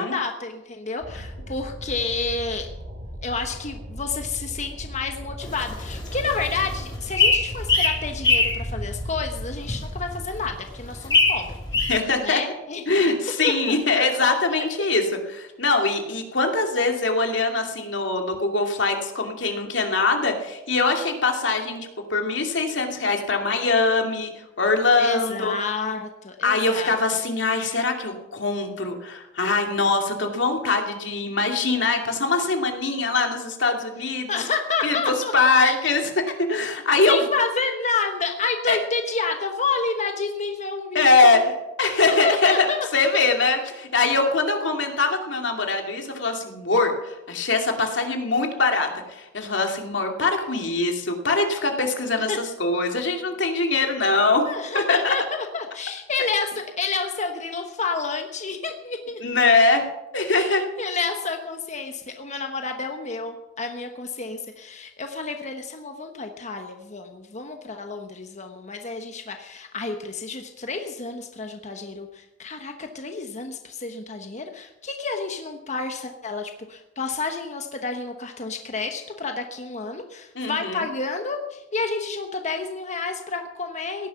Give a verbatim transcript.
data, entendeu? Porque eu acho que você se sente mais motivado. Porque, na verdade, se a gente for esperar ter dinheiro pra fazer as coisas, a gente nunca vai fazer nada, porque nós somos pobres, né? Sim, é exatamente isso. Não, e, e quantas vezes eu olhando assim no, no Google Flights como quem não quer nada, e eu achei passagem, tipo, por mil e seiscentos reais pra Miami, Orlando. Exato, Aí exato. eu ficava assim, ai, será que eu compro? Ai, nossa, eu tô com vontade de ir. Imagina, ai, passar uma semaninha lá nos Estados Unidos, ir pros parques. Aí eu... Sem fazer nada. Ai, tô entediada, eu vou ali na Disney ver um vídeo. É, você vê, né? Aí eu, quando eu comentava com meu namorado isso, eu falava assim, amor, achei essa passagem muito barata. Eu falava assim, amor, para com isso, para de ficar pesquisando essas coisas, a gente não tem dinheiro, não. Ele é, ele é o seu grilo falante. Né? Ele é a sua consciência. O meu namorado é o meu, a minha consciência. Eu falei pra ele assim, amor, vamos pra Itália? Vamos. Vamos pra Londres? Vamos. Mas aí a gente vai... Ah, eu preciso de três anos pra juntar dinheiro. Caraca, três anos pra você juntar dinheiro? Por que que a gente não parcela? Tipo, passagem e hospedagem no cartão de crédito pra daqui um ano. Uhum. Vai pagando e a gente junta dez mil reais pra comer e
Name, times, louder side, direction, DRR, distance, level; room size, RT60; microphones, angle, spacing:
voice 1, 0.0-2.7 3.2-11.9 12.2-12.8 13.4-14.1 14.5-14.6 25.0-26.9 34.3-35.8 37.1-41.4 42.1-42.9 52.2-52.4 54.5-59.2 60.4-84.1, left 4 dB, 40° left, 5 dB, 1.1 m, -29 dB
sound 1, 1.0-9.8, equal, 85° right, 5.9 m, -37 dB
sound 2, 5.4-11.9, left 3 dB, 25° left, 2.9 m, -24 dB
voice 2, 11.9-12.4 12.9-15.0 15.3-24.3 24.6-25.6 26.4-34.3 34.8-36.0 36.4-37.2 38.7-38.8 40.9-41.5 41.8-54.5 54.7-55.1 59.2-59.8 60.1-60.6 80.3-80.9, left 3 dB, 80° left, 3 dB, 2.5 m, -22 dB
17.0 x 11.0 x 5.8 m, 0.97 s
head